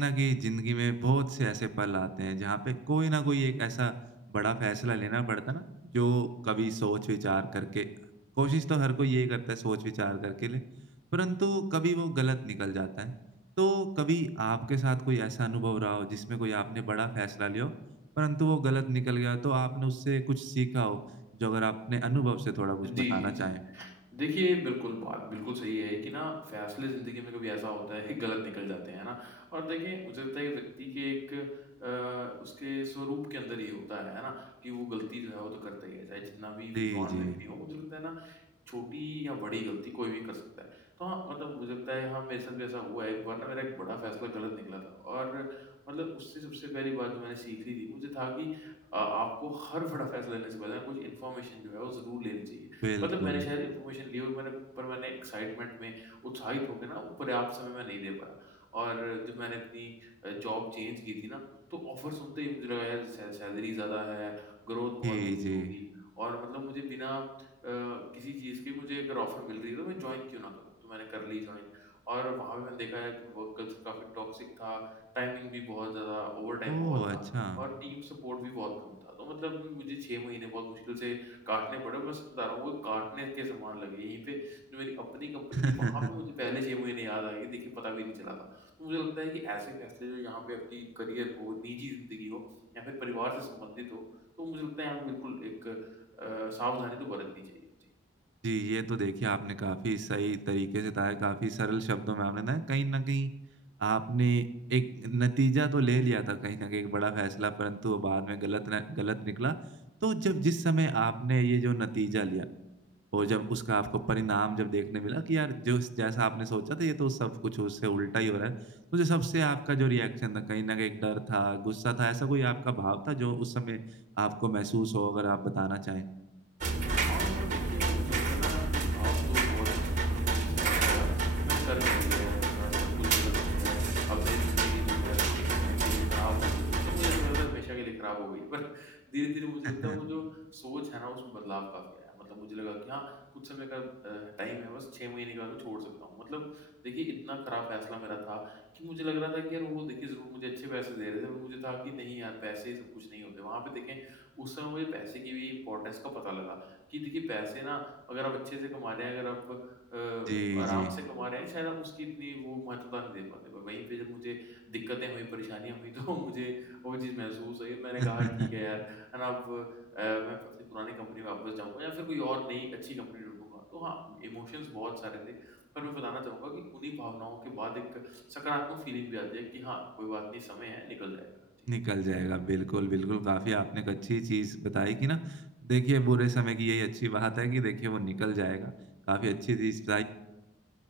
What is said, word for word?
ना कि ज़िंदगी में बहुत से ऐसे पल आते हैं जहाँ पे कोई ना कोई एक ऐसा बड़ा फैसला लेना पड़ता है ना, जो कभी सोच विचार करके कोशिश तो हर कोई यही करता है सोच विचार करके ले, परंतु कभी वो गलत निकल जाता है। तो कभी आपके साथ कोई ऐसा अनुभव रहा हो जिसमें कोई आपने बड़ा फैसला लिया हो, परंतु वो गलत निकल गया तो आपने उससे कुछ सीखा हो, जो अगर आप अपने अनुभव से थोड़ा कुछ जी, जी, बताना जी। चाहें? देखिए, बिल्कुल बात बिल्कुल सही है कि ना फ़ैसले ज़िंदगी में कभी ऐसा होता है कि गलत निकल जाते हैं, है ना? और देखिए मुझे लगता है कि व्यक्ति के एक अ, उसके स्वरूप के अंदर ये होता है, है ना? कि वो गलती जो है वो तो करता ही है, चाहे जितना भी जी, विद्वान जी। व्यक्ति हो, मुझे लगता है ना छोटी या बड़ी गलती कोई भी कर सकता है। तो हाँ, मतलब मुझे लगता है हाँ, मेरे साथ भी ऐसा हुआ है। एक बार ना मेरा एक बड़ा फ़ैसला गलत निकला था और मतलब उससे सबसे पहली बात जो मैंने सीख ली थी, मुझे था कि अ, आपको हर बड़ा फ़ैसला लेने से पहले कुछ इन्फॉर्मेशन जो है वो ज़रूर लेनी चाहिए। मतलब मैंने बिल्कुल। शायद इन्फॉर्मेशन ली और मैंने पर मैंने एक्साइटमेंट में उत्साहित होके ना वो पर्याप्त समय मैं नहीं दे पाया। और जब मैंने अपनी अ, जॉब चेंज की थी ना, तो ऑफ़र सुनते ही मुझे लगा यार सै सैलरी ज़्यादा है, ग्रोथ बहुत जी, अच्छी जी। होगी और मतलब मुझे बिना अ, किसी चीज़ के मुझे अगर ऑफ़र मिल रही है तो मैं जॉइन क्यों ना करूँ? तो मैंने कर ली जॉइन और वहाँ पे मैंने देखा है कि वर्क कल्चर काफ़ी टॉक्सिक था, टाइमिंग भी बहुत ज़्यादा, ओवरटाइम बहुत ओह! था अच्छा। और टीम सपोर्ट भी बहुत कम था। तो मतलब मुझे छह महीने बहुत मुश्किल से काटने पड़े। मैं सच बता रहा हूँ वो काटने के समान लगे। यहीं पे जो मेरी अपनी कंपनी थी वहाँ पे मुझे पहले छह महीने याद आ गए, देखिए पता भी नहीं चला था। तो मुझे लगता है कि ऐसे फैसले जो यहाँ पे आपकी करियर हो, निजी ज़िंदगी हो या फिर परिवार से संबंधित हो, तो मुझे लगता है यहाँ पे बिल्कुल एक अ, सावधानी तो बरतनी चाहिए। जी। जी, ये तो देखिए आपने काफ़ी सही तरीके से बताया, काफ़ी सरल शब्दों में आपने बताया। कहीं न कहीं आपने एक नतीजा तो ले लिया था कहीं न कहीं एक बड़ा फ़ैसला, परंतु वो बाद में गलत न गलत निकला। तो जब जिस समय आपने ये जो नतीजा लिया और जब उसका आपको परिणाम जब देखने मिला कि यार जो जैसा आपने सोचा था ये तो सब कुछ उससे उल्टा ही हो रहा है। तो जो सबसे आपका जो रिएक्शन था कहीं न कहीं एक डर था, गुस्सा था, ऐसा कोई आपका भाव था जो उस समय आपको महसूस हो अगर आप बताना चाहें? हाँ, मतलब देखिए मुझे लगता है ना भाव तो बहुत महसूस हुए कि यार मैंने कर क्या लिया है ऐसा, सब कुछ गलत हो गया है। अब मेरी ज़िंदगी जो है एक समय के लिए खराब हो गई। मतलब मुझे ऐसा लगता है हमेशा के लिए खराब हो गई। पर धीरे-धीरे मुझे लगता है वो जो सोच है ना उसमें बदलाव काफ़ी आया। मतलब मुझे लगा कि हाँ, कुछ समय का अ, टाइम है, बस छह महीने के बाद मैं छोड़ सकता हूँ। मतलब देखिए इतना खराब फ़ैसला मेरा था कि मुझे लग रहा था कि यार वो देखिए ज़रूर मुझे अच्छे पैसे दे रहे थे, पर मुझे था कि नहीं यार पैसे ही सब कुछ नहीं होते। वहाँ पे देखें उस समय मुझे पैसे की भी इम्पोर्टेंस का पता लगा कि देखिए पैसे ना अगर आप अच्छे से कमा रहे हैं, अगर आप अ, जी, जी। आराम से कमा रहे हैं, शायद आप उसकी इतनी वो महत्वता नहीं दे पाते। पर वहीं पे जब मुझे दिक्कतें हुई, परेशानियाँ हुई तो मुझे वो चीज़ महसूस हुई। मैंने कहा ठीक है यार, है ना? अब अ, मैं अपनी पुरानी कंपनी में वापस जाऊँगा या फिर कोई और नई अच्छी कंपनी ढूँढूँगा। तो हाँ, इमोशंस बहुत सारे थे, पर मैं बताना चाहूँगा कि उन्हीं भावनाओं के बाद एक सकारात्मक फीलिंग भी आती है कि हाँ, कोई बात नहीं, समय है, निकल जाएगा। जी। निकल जाएगा। बिल्कुल, बिल्कुल, काफ़ी आपने एक अच्छी चीज़ बताई कि ना देखिए बुरे समय की यही अच्छी बात है कि देखिए वो निकल जाएगा। काफ़ी अच्छी चीज़ बताई।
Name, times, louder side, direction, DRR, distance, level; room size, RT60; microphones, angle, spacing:
voice 1, 0.0-3.9 4.3-7.9 8.4-10.6 11.1-13.1 13.6-17.7 18.2-21.0 21.3-23.6 36.7-37.4 52.8-53.4 65.0-65.7 76.7-77.6 85.5-86.1 98.4-103.3 103.8-109.5 110.0-112.5 113.1-118.5 118.9-123.8 124.2-126.0 139.6-140.0 160.3-160.9 168.0-168.5 181.7-188.7 189.1-190.0, right 3 dB, 75° right, 11 dB, 0.7 m, -30 dB
voice 2, 22.8-23.5 23.7-61.4 61.7-65.8 66.2-77.2 77.6-92.4 92.7-94.0 94.4-97.6 126.9-140.2 140.5-169.7 169.9-181.3, equal, 15° right, -4 dB, 2.3 m, -38 dB
sound 1, 126.6-137.5, right 3 dB, 45° right, 1.3 m, -29 dB
16.5 x 5.7 x 5.7 m, 0.98 s
head